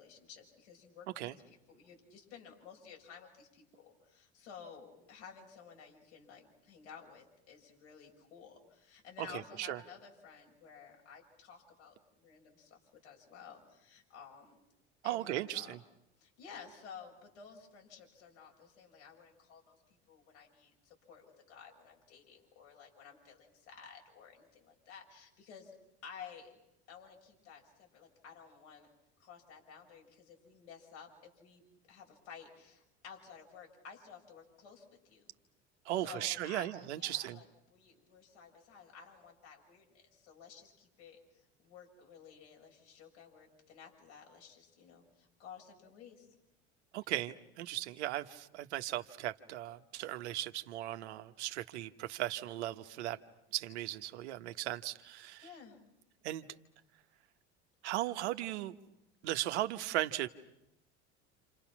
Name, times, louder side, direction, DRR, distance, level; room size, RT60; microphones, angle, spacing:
voice 1, 0.0-14.6 15.0-15.8 16.2-25.7 26.0-26.6 26.9-28.9 29.2-35.3 36.0-36.7 36.9-46.3 55.4-55.8, left 6 dB, 80° left, 0 dB, 7.3 m, -54 dB
voice 2, 9.2-9.8 15.0-15.8 35.8-37.4 46.9-53.2 53.5-55.5 56.2-56.5 57.8-58.7 59.2-60.3, right 14 dB, 80° right, 8 dB, 1.3 m, -37 dB
29.0 x 28.0 x 6.1 m, 0.84 s
hypercardioid pair, 75°, 34 cm